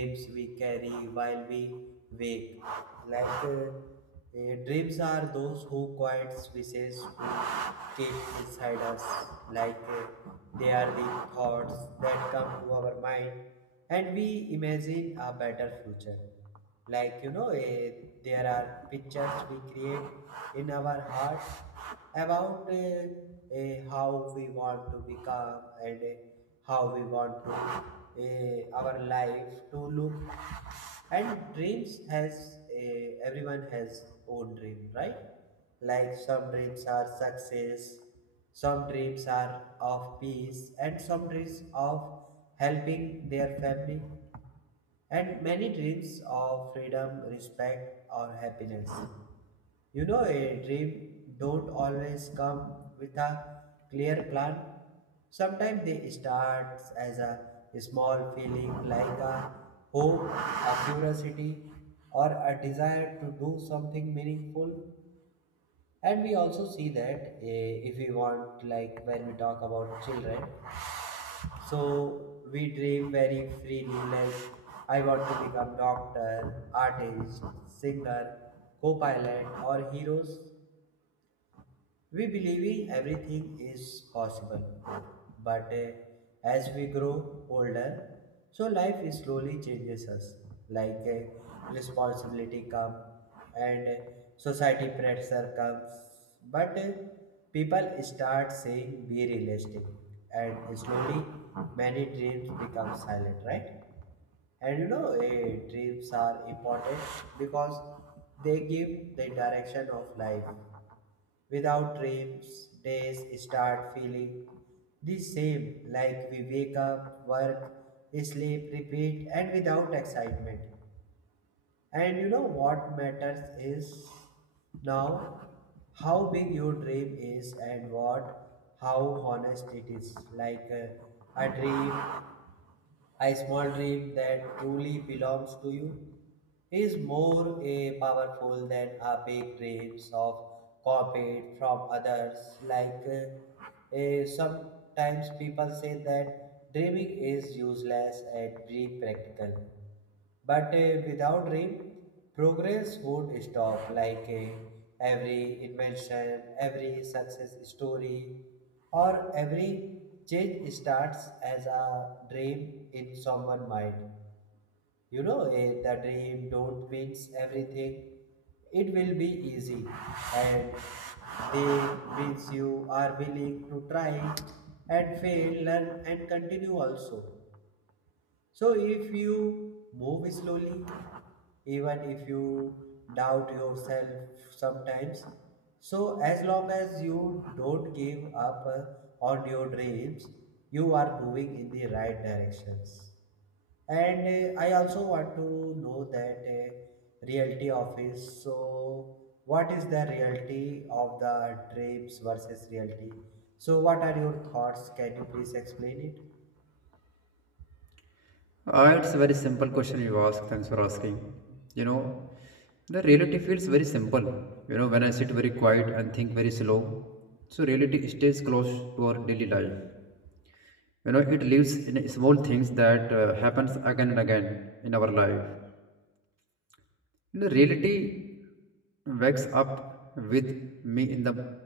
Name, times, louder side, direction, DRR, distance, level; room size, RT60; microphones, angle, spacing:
voice 1, 0.0-1.8 2.1-3.7 4.3-13.3 13.9-16.3 16.9-17.9 18.2-26.2 26.7-27.8 28.1-34.0 34.3-35.2 35.8-37.9 38.5-42.1 42.6-44.1 45.1-49.1 49.9-53.4 53.9-54.7 55.3-59.5 59.9-61.7 62.1-64.8 66.0-77.5 77.8-80.4 81.5-81.6 82.1-85.0 85.4-86.0 86.4-88.1 88.5-90.3 90.7-93.0 93.3-94.1 94.4-95.9 96.4-97.0 97.5-99.9 100.3-103.7 104.6-108.0 108.4-110.6 111.5-114.4 115.0-117.7 118.1-120.7 121.9-124.3 124.8-125.5 126.0-128.3 128.8-131.1 131.3-132.2 133.2-136.0 136.7-140.4 140.8-143.3 143.6-144.7 145.0-146.4 146.7-149.6 150.4-151.8 152.4-154.6 155.0-158.3 158.9-159.9 160.3-164.0 165.1-168.0 168.7-174.4 174.9-177.3 178.6-181.2 181.7-182.8 183.1-184.2 184.6-185.3 185.8-188.9 189.2-190.3 190.7-193.0 193.9-196.8 197.2-199.1 199.5-203.1 203.6-206.1, right 5 dB, 70° right, 7 dB, 1.6 m, -32 dB
voice 2, 208.7-211.3 211.8-212.1 212.9-214.4 214.7-216.9 217.5-219.7 221.0-225.4 227.3-228.1 229.1-229.7 230.2-230.5 230.8-231.4, right 2 dB, 40° right, 4 dB, 2.3 m, -25 dB
20.5 x 18.0 x 3.9 m, 1.2 s
hypercardioid pair, 50°, 40 cm